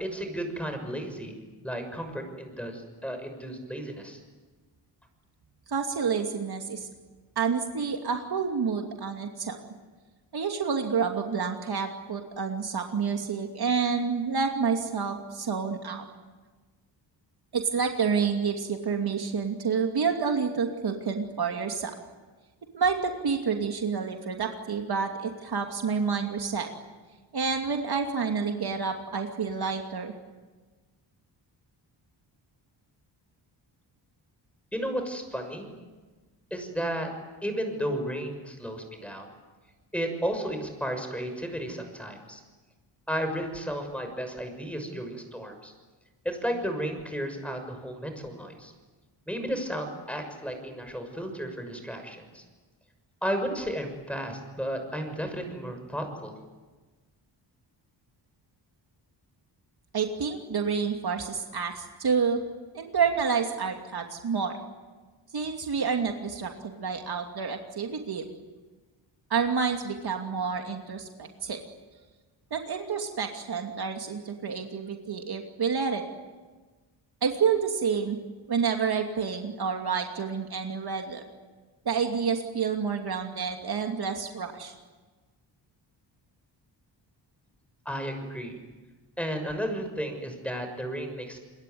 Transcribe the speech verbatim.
It's a good kind of lazy, like comfort indus, uh, induced laziness. Cozy laziness is honestly a whole mood on its own. I usually grab a blanket, put on soft music, and let myself zone out. It's like the rain gives you permission to build a little cocoon for yourself. It might not be traditionally productive, but it helps my mind reset. And when I finally get up, I feel lighter. You know what's funny? Is that even though rain slows me down, it also inspires creativity sometimes. I've written some of my best ideas during storms. It's like the rain clears out the whole mental noise. Maybe the sound acts like a natural filter for distractions. I wouldn't say I'm fast, but I'm definitely more thoughtful. I think the rain forces us to internalize our thoughts more. Since we are not distracted by outdoor activity, our minds become more introspective. That introspection turns into creativity if we let it. I feel the same whenever I paint or write during any weather. The ideas feel more grounded and less rushed. I agree. And another thing is that the rain makes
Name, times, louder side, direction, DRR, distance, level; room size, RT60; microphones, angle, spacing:
voice 1, 0.0-1.4 1.6-4.2 34.7-35.7 36.5-37.1 37.4-39.3 39.9-42.4 43.1-45.7 46.2-48.7 49.3-52.4 53.2-56.3 87.8-88.6 89.2-91.5, equal, 5° left, 6 dB, 6.5 m, -33 dB
voice 2, 5.7-6.9 7.4-9.6 10.3-16.1 17.5-21.9 22.7-26.7 27.3-30.1 59.9-62.4 62.7-64.6 65.3-68.2 69.3-71.6 72.5-76.0 77.2-78.2 78.5-81.3 81.8-84.7, right 6 dB, 55° right, 3 dB, 2.7 m, -29 dB
28.0 x 22.5 x 9.5 m, 1.3 s
cardioid pair, 95°, 45 cm